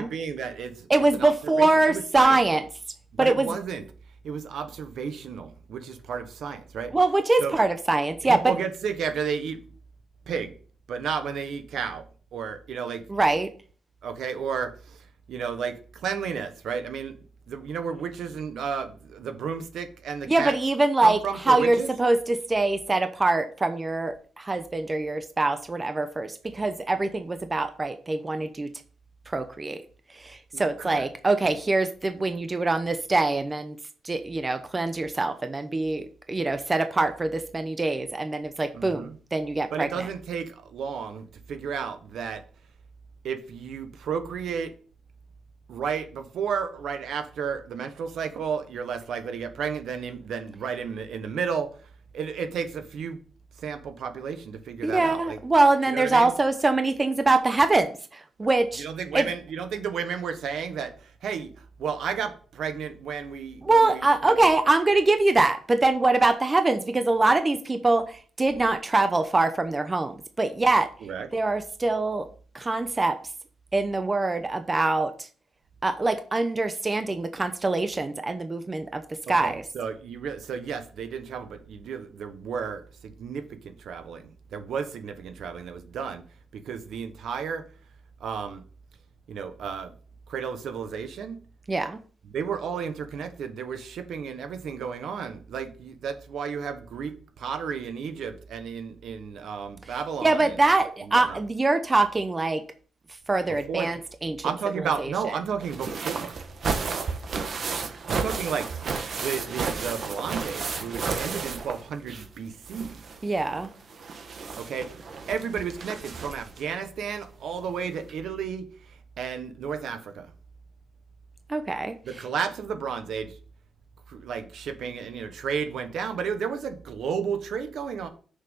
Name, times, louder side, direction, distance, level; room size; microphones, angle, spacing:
voice 1, 0.0-2.5 3.1-3.9 4.2-7.6 8.2-9.6 10.3-10.5 10.9-12.0 12.3-13.0 14.0-17.1 17.5-20.6 21.0-21.9 30.5-31.1 37.0-37.1 38.7-39.2 39.7-42.4 43.2-44.7 45.7-51.7 52.1-53.2 53.6-55.4 55.8-56.3 58.7-61.5 61.8-64.5 71.0-71.3 79.3-86.2 86.5-87.7 88.2-88.6 89.3-89.9 90.3-91.4 92.2-100.6 101.0-101.4 103.5-103.9 104.4-106.4 106.8-107.1 107.7-108.7 109.2-113.0 114.5-114.9 115.3-120.3 122.0-123.4 124.1-128.1, right 6 dB, 75° right, 1.2 m, -33 dB
voice 2, 0.9-2.6 3.2-3.6 6.9-8.5 13.1-13.5 20.3-21.2 21.5-28.7 29.3-29.8 30.2-33.8 34.0-40.1 54.8-58.8 59.1-59.3 63.7-70.9 71.3-72.3 72.5-73.2 73.7-75.1 75.8-79.0 79.3-79.6 91.7-92.0 100.2-102.6 103.3-104.4 105.0-105.1 113.2-113.7 121.5-121.9, right 2 dB, 20° right, 0.7 m, -23 dB
sound 1, 105.6-112.4 112.6-116.6 117.7-117.8 118.1-118.2, right 5 dB, 50° right, 1.2 m, -32 dB
6.6 x 5.9 x 5.4 m
cardioid pair, 135°, 0 cm